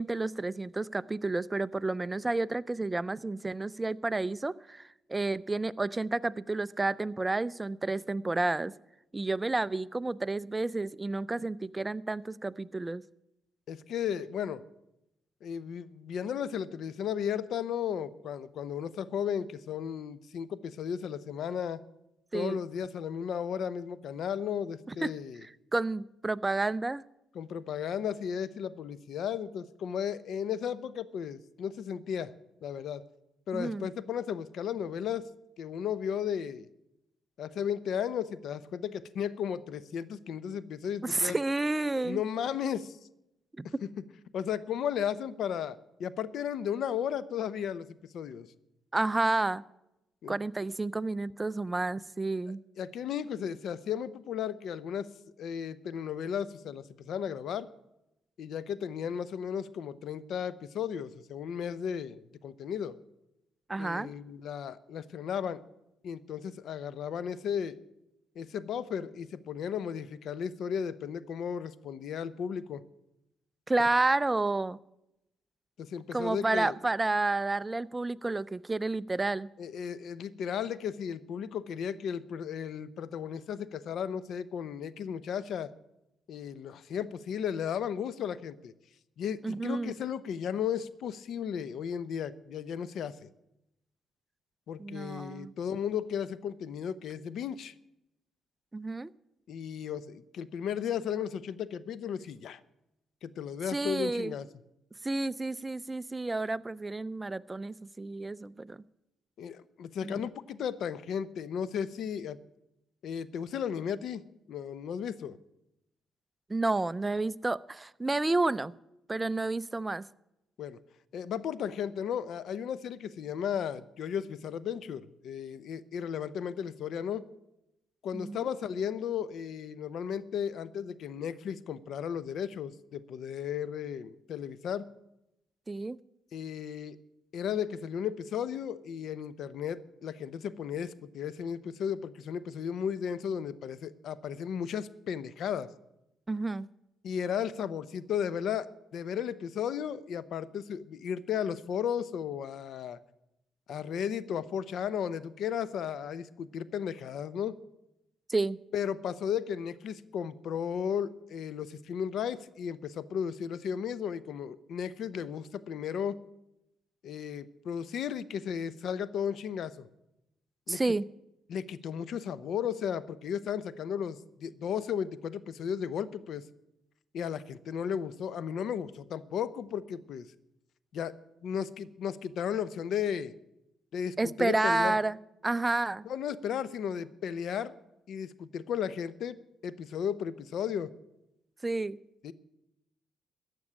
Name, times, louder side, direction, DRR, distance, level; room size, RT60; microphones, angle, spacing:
voice 1, 0.0-8.7 9.1-13.0 22.3-22.6 25.0-25.1 25.4-27.0 33.5-33.9 41.0-42.2 43.6-43.7 48.9-49.6 50.3-52.6 63.7-64.1 73.7-74.8 76.1-79.5 89.4-90.0 94.8-95.5 98.7-99.1 103.7-104.3 105.0-108.8 110.0-110.2 116.5-118.7 119.1-120.0 128.1-128.5 135.7-136.0 146.3-146.7 158.3-158.6 170.7-171.1 184.2-185.2 185.4-186.0 191.6-192.0, right 2 dB, 20° right, 17 dB, 0.4 m, -30 dB
voice 2, 13.7-14.6 15.4-21.8 22.3-25.4 27.3-32.3 32.6-33.0 33.5-35.3 35.6-36.7 37.4-41.4 42.0-42.9 43.6-44.0 44.3-48.5 50.2-50.4 52.8-57.7 58.4-63.0 63.8-65.6 66.0-67.8 68.4-72.8 75.8-76.8 79.6-85.7 86.3-88.7 89.2-93.3 94.7-97.7 99.5-102.6 103.2-104.5 109.4-112.4 113.0-115.4 120.6-120.8 121.1-127.3 128.0-134.9 136.3-137.0 137.3-145.7 147.0-153.0 153.7-157.6 158.7-166.2 167.0-169.9 170.7-170.8 171.5-176.4 177.1-180.3 180.9-183.3 183.9-185.0 186.0-187.7 188.1-189.4 189.6-190.9 192.2-192.3, left 8 dB, 70° left, 16 dB, 0.7 m, -35 dB
14.5 x 6.2 x 9.9 m, 0.88 s
cardioid pair, 90°, 0 cm